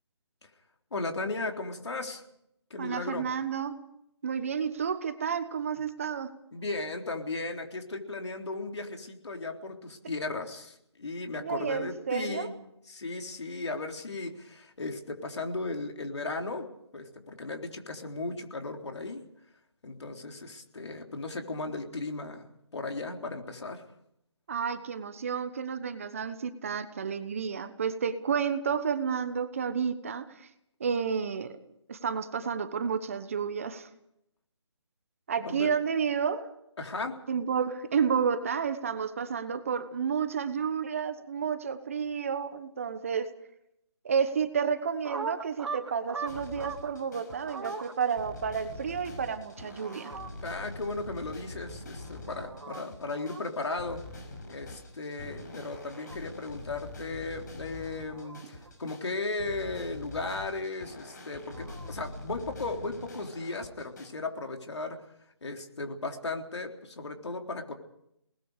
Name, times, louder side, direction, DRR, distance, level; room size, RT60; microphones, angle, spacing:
voice 1, 0.9-2.2 2.7-3.3 5.8-5.9 6.5-12.5 12.9-16.7 16.9-19.2 19.8-23.8 35.4-35.7 36.8-37.2 50.4-54.0 54.5-65.0 65.4-67.7, left 3 dB, 70° left, 3 dB, 3.8 m, -36 dB
voice 2, 2.8-3.8 4.2-6.3 11.4-12.5 24.5-30.5 30.8-31.5 31.9-33.9 35.3-36.5 37.3-43.3 44.0-50.1, right 6 dB, 30° right, 11 dB, 1.2 m, -31 dB
sound 1, 44.8-46.9 47.3-47.9 49.5-50.3 52.0-52.9 53.1-53.4 55.5-56.2 57.7-58.7 61.1-61.9, right 4 dB, 70° right, 2.2 m, -41 dB
sound 2, 46.3-64.1, left 2 dB, 40° left, 5.5 m, -45 dB
29.5 x 20.0 x 5.0 m, 0.77 s
hypercardioid pair, 170°, 15 cm